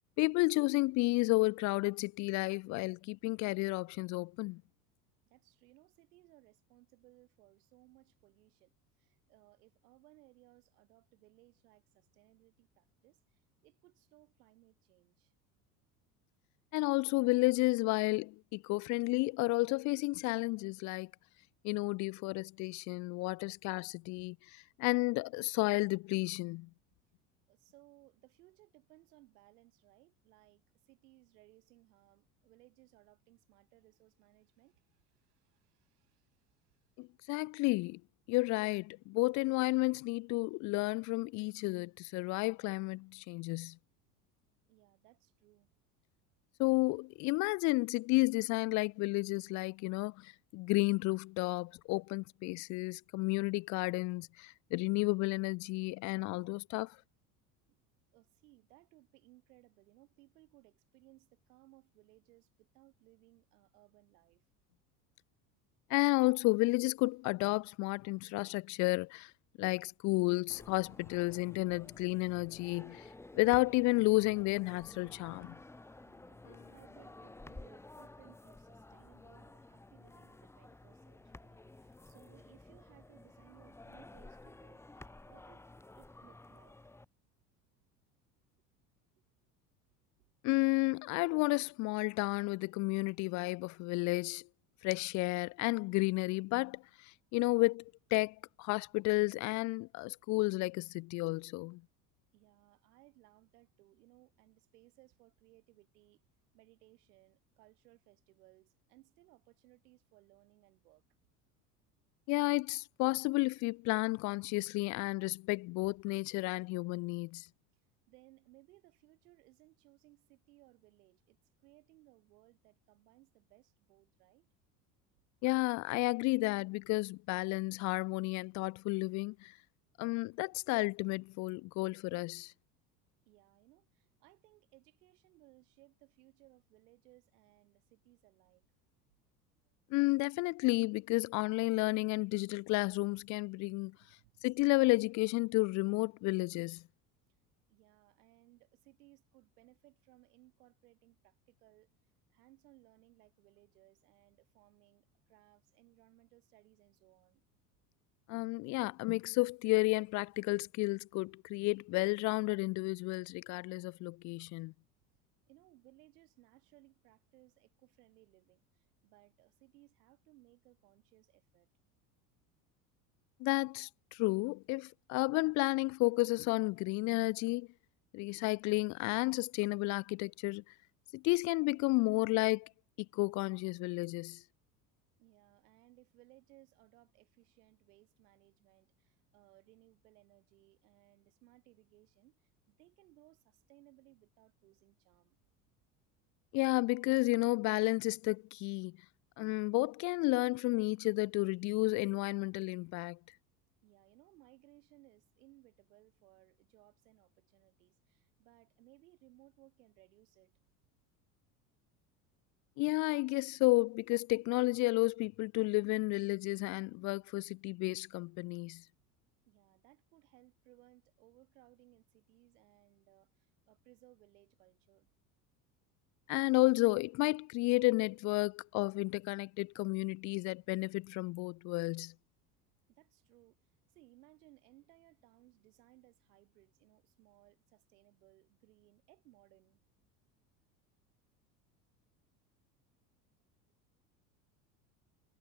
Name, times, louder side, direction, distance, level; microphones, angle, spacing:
voice 1, 0.2-4.6 16.7-21.1 21.6-26.7 37.0-38.0 38.3-43.8 46.6-57.0 65.9-69.3 69.6-73.1 73.3-75.6 90.4-94.4 94.8-97.8 98.1-101.8 112.3-117.5 125.4-129.5 130.0-132.5 139.9-143.9 144.4-146.8 158.3-164.7 173.4-177.7 178.1-180.6 181.1-182.7 183.1-184.4 196.5-198.9 199.4-203.2 212.8-218.8 226.3-232.1, left 24 dB, 40° left, 0.4 m, -32 dB
voice 2, 5.2-15.3 27.5-37.1 44.7-45.7 57.7-57.9 58.1-64.4 76.0-85.7 85.9-86.8 102.3-106.2 106.5-111.0 118.1-124.5 133.2-138.7 143.7-144.5 147.7-151.9 152.3-157.4 165.5-171.7 185.2-195.4 203.8-210.5 219.4-225.1 232.9-239.8, right 20 dB, 75° right, 6.2 m, -64 dB
Laptop Shut & Open, 70.5-87.1, left 2 dB, 5° left, 0.8 m, -54 dB
sound 1, 76.4-82.8, left 10 dB, 90° left, 2.9 m, -70 dB
hypercardioid pair, 80°, 47 cm